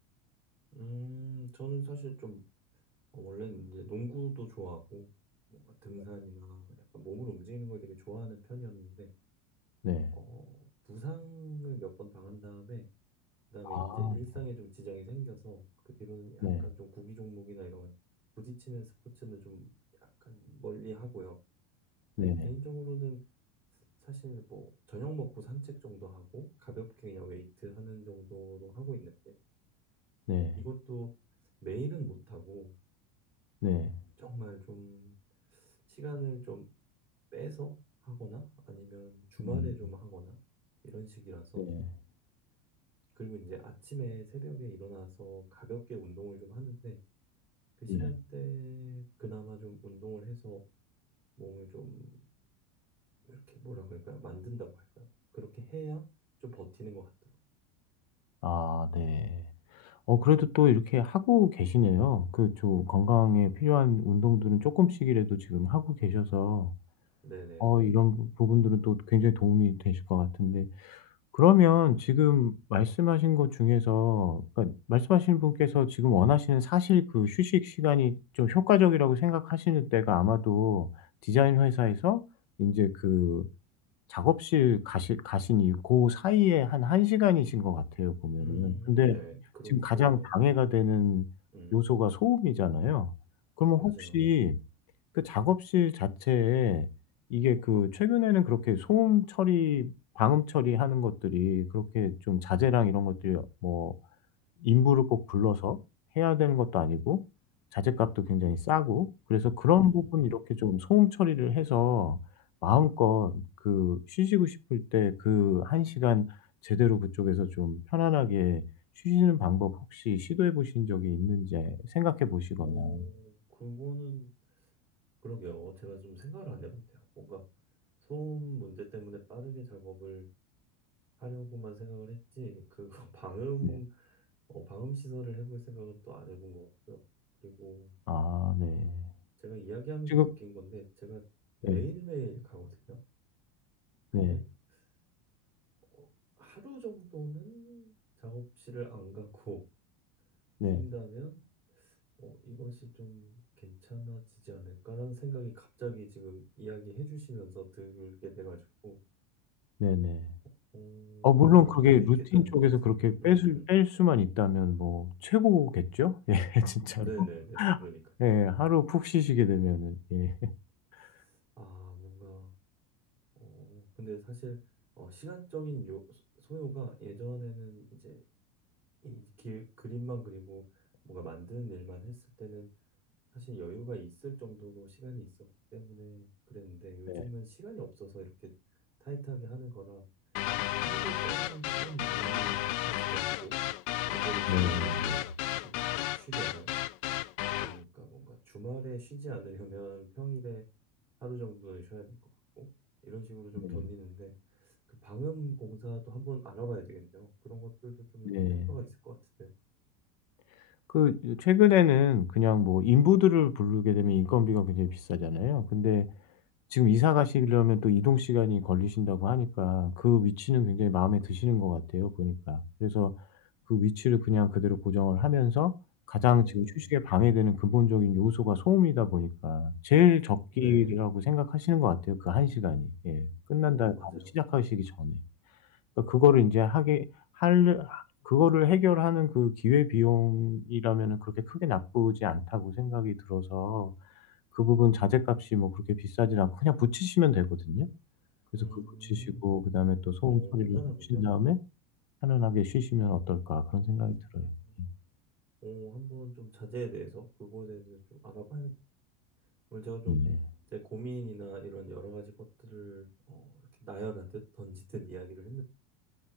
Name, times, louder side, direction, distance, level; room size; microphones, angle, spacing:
voice 1, 0.7-2.4 3.1-5.1 5.5-9.1 10.1-12.8 13.5-15.6 16.0-17.9 18.4-19.7 20.0-21.4 22.2-23.2 24.0-29.3 30.6-31.1 31.6-32.7 34.2-35.1 35.5-36.7 37.3-37.8 38.0-40.4 40.8-41.7 43.2-47.0 47.8-50.6 51.4-52.2 53.3-55.0 55.3-56.0 56.4-57.1 67.2-67.9 88.4-90.3 91.5-91.8 93.8-94.2 109.7-110.1 110.5-110.6 122.6-124.3 125.2-127.4 128.0-130.3 131.2-137.0 137.4-137.9 139.4-141.2 141.6-143.0 144.2-144.8 145.9-146.1 146.4-149.7 150.6-151.5 151.8-159.0 160.7-162.7 163.2-163.6 167.0-168.0 171.0-172.5 173.3-174.6 175.0-178.2 179.0-182.7 183.3-185.3 185.7-188.5 189.0-190.0 190.8-193.5 194.1-195.3 195.6-196.7 197.6-200.6 201.2-202.2 202.6-202.7 203.0-209.5 226.3-226.9 230.6-230.9 233.7-234.3 248.5-249.5 250.3-251.3 254.1-254.3 254.6-254.8 255.6-258.7 259.7-260.2 260.7-265.6, right 3 dB, 10° right, 4.7 m, -43 dB
voice 2, 13.7-14.2 16.4-16.7 22.2-22.5 30.3-30.6 33.6-33.9 39.4-39.7 41.6-41.8 47.9-48.1 58.4-59.4 60.1-66.7 67.6-71.0 71.3-80.9 81.3-82.2 82.6-83.5 84.1-89.2 89.7-91.3 91.7-93.1 93.6-94.6 95.1-96.9 97.3-103.9 104.6-105.8 106.2-107.2 107.7-112.2 112.6-116.3 116.6-118.6 119.0-123.0 138.1-138.9 140.1-140.3 141.6-141.8 144.1-144.4 150.6-150.8 159.8-160.2 161.2-167.1 167.6-167.8 168.2-170.3 187.1-187.2 194.5-195.0 203.6-203.8 208.2-208.7 210.9-216.1 216.7-223.1 223.7-225.7 226.1-235.2 236.0-237.0 237.4-243.9 244.5-247.9 248.5-250.8 251.1-251.6 252.2-254.5 254.8-254.9 260.1-260.3, left 10 dB, 80° left, 1.0 m, -26 dB
sound 1, 190.3-197.8, left 17 dB, 60° left, 0.4 m, -33 dB
11.5 x 6.7 x 3.1 m
supercardioid pair, 150°, 19 cm